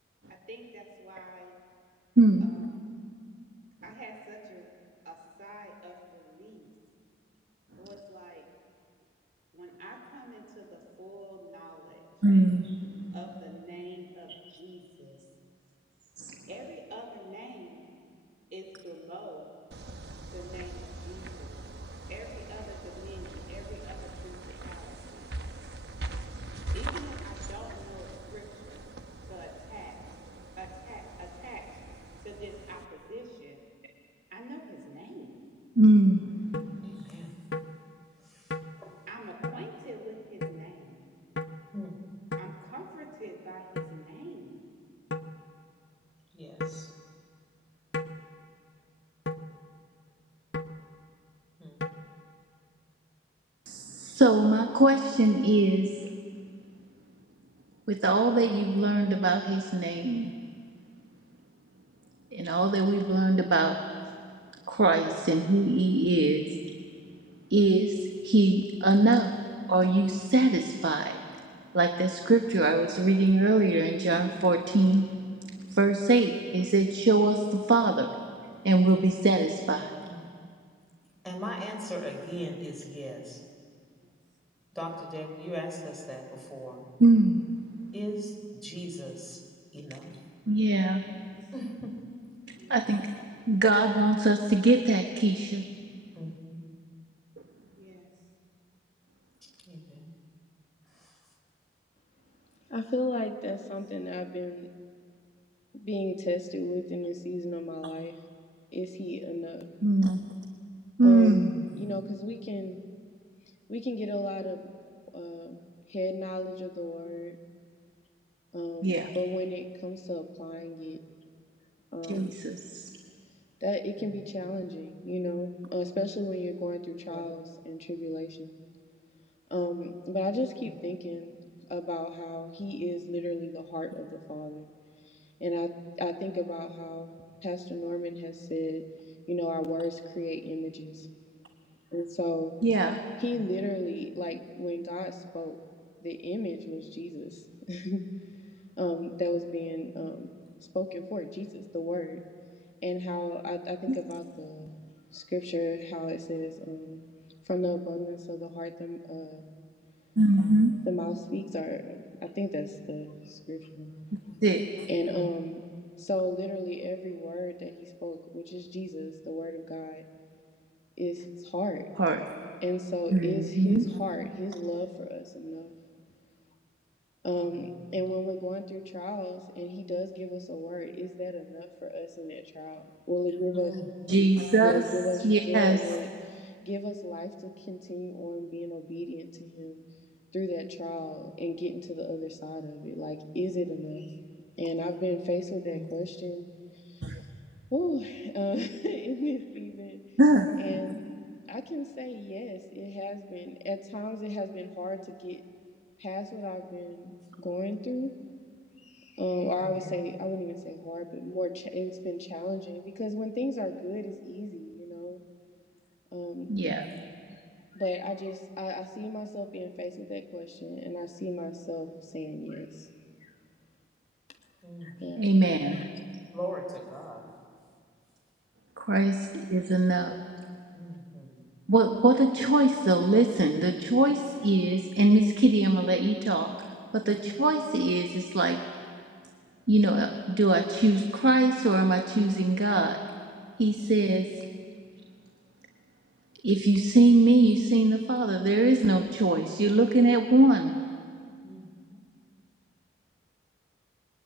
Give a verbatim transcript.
I think that's why um, Hmm. I had such a, a sigh of release. It was like when I come into the full knowledge Hmm. of the name of Jesus, every other name is below the name of Jesus. Every other dominion, every other principality. Even if I don't know a scripture to attack, attack, attach to this opposition, I know his name. Hmm. I'm acquainted with his name. Hmm. I'm comforted by his name. Yes. Hmm. So my question is, with all that you've learned about his name and all that we've learned about Christ and who he is, is he enough? Are you satisfied? Like that scripture I was reading earlier in John fourteen, verse eight, it said, "Show us the Father, and we'll be satisfied." And my answer again is yes. Doctor David, you asked us that before. Hmm. Is Jesus enough? Yeah. I think God wants us to get that, Keisha. Mm-hmm. Yes. Amen. I feel like that's something that I've been being tested with in this season of my life. Is he enough? Mm. Um, you know, because we can we can get a lot of uh, head knowledge of the word, um, yeah. But when it comes to applying it, um, Jesus, that it can be challenging. You know, especially when you're going through trials and tribulation. Um, but I just keep thinking about how he is literally the heart of the Father. And I, I think about how Pastor Norman has said, you know, our words create images. And so yeah, he literally, like when God spoke, the image was Jesus um, that was being um, spoken for, Jesus, the word. And how I, I think about the scripture, how it says, um, from the abundance of the heart, the, uh, mm-hmm. the mouth speaks, or I think that's the scripture. Yeah. And um, so literally every word that he spoke, which is Jesus, the word of God, is his heart. Heart. And so mm-hmm. is his heart, his love for us enough? Um, and when we're going through trials and he does give us a word, is that enough for us in that trial? Will it give us Jesus? Will it give us yes. joy? Will it give us life to continue on being obedient to him through that trial and getting to the other side of it? Like, is it enough? And I've been faced with that question ooh, uh, in this season. And I can say yes, it has been. At times it has been hard to get past what I've been going through. Um, or I would say, I wouldn't even say hard, but more, ch- it's been challenging. Because when things are good, it's easy, you know? Um, yeah. But I just, I, I see myself being faced with that question, and I see myself saying yes. Yeah. Amen. Glory to God. Christ is enough. Mm-hmm. What what a choice though. Listen, the choice is, and Miss Kitty, I'm gonna let you talk, but the choice is, it's like, you know, do I choose Christ or am I choosing God? He says, if you've seen me, you've seen the Father. There is no choice. You're looking at one.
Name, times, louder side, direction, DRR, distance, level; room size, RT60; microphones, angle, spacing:
voice 1, 0.3-1.6 2.5-2.9 3.8-4.7 5.0-6.7 7.8-8.4 9.5-12.0 13.1-15.2 16.5-17.9 18.5-19.5 20.3-21.6 22.1-25.3 26.7-28.9 29.3-30.0 30.6-31.8 32.2-33.6 34.3-35.4 39.1-41.1 42.4-44.6 84.0-84.2 91.4-91.5 92.6-92.9 97.8-98.1 103.4-103.5, right 1 dB, 50° right, 3 dB, 4.1 m, -46 dB
voice 2, 2.2-2.5 12.2-12.7 35.8-36.2 53.7-55.9 57.9-60.3 62.3-63.8 64.7-66.5 67.5-69.3 69.7-71.2 71.7-75.1 75.7-78.1 78.6-79.9 87.0-87.4 90.5-91.0 92.7-93.1 93.5-95.7 109.8-110.2 111.0-111.5 118.8-119.1 122.1-122.8 142.6-143.0 153.9-154.0 160.2-160.8 164.4-164.9 172.0-172.2 173.1-173.8 184.1-184.8 185.2-185.8 197.0-197.2 200.2-200.5 216.5-216.9 225.2-225.9 228.8-230.1 231.7-236.5 236.9-238.6 239.7-243.0 243.6-244.3 246.4-250.7, right 2 dB, 85° right, 5 dB, 1.2 m, -23 dB
sound 1, 19.7-32.8, right 2 dB, 65° right, 1.0 m, -42 dB
sound 2, 36.5-36.7 37.5-37.7 38.5-38.7 39.4-39.6 40.4-40.6 41.4-41.5 42.3-42.5 43.8-44.0 45.1-45.3 46.6-46.8 47.9-48.2 49.3-49.5 50.5-50.8 51.8-51.9, left 2 dB, 80° left, 1.1 m, -35 dB
voice 3, 36.8-37.4 38.2-39.0 41.7-42.0 46.3-46.9 51.6-51.8 80.0-80.3 81.2-83.4 84.7-86.9 87.9-89.4 89.7-90.1 91.5-92.0 96.1-96.6 99.7-100.1 100.9-101.2 111.4-112.1 124.0-124.6 127.1-127.2 130.6-130.7 143.3-143.4 149.6-150.1 165.1-165.3 173.8-173.9 177.3-178.0 183.5-183.9 195.6-195.9 200.3-201.0 209.6-210.0 216.6-217.0 224.6-224.9 226.3-227.3 230.7-231.4 237.0-237.1 243.8-243.9 251.4-252.0, equal, ahead, -1 dB, 4.5 m, -40 dB
voice 4, 102.7-104.7 105.7-108.1 108.7-109.7 111.0-111.5 111.8-112.8 113.7-114.7 115.1-115.6 115.9-117.4 118.5-121.0 121.9-122.4 123.6-128.6 129.5-131.3 131.7-134.7 135.4-135.7 136.0-137.1 137.4-138.8 139.3-141.1 141.9-142.6 143.2-145.6 146.0-147.4 147.7-148.0 148.8-150.3 150.7-152.2 152.8-154.7 155.1-157.0 157.4-159.4 160.9-163.9 164.3-164.5 164.9-165.6 166.0-170.0 171.0-171.9 172.4-175.7 177.2-183.7 184.1-184.3 184.6-189.8 190.3-194.1 194.6-196.5 197.7-200.0 200.6-201.0 201.5-205.4 206.0-208.1 209.0-215.2 216.1-216.5 217.7-222.9 224.8-225.4 225.7-225.9, left 1 dB, 40° left, 4 dB, 1.5 m, -34 dB
27.0 x 21.5 x 9.8 m, 2.1 s
head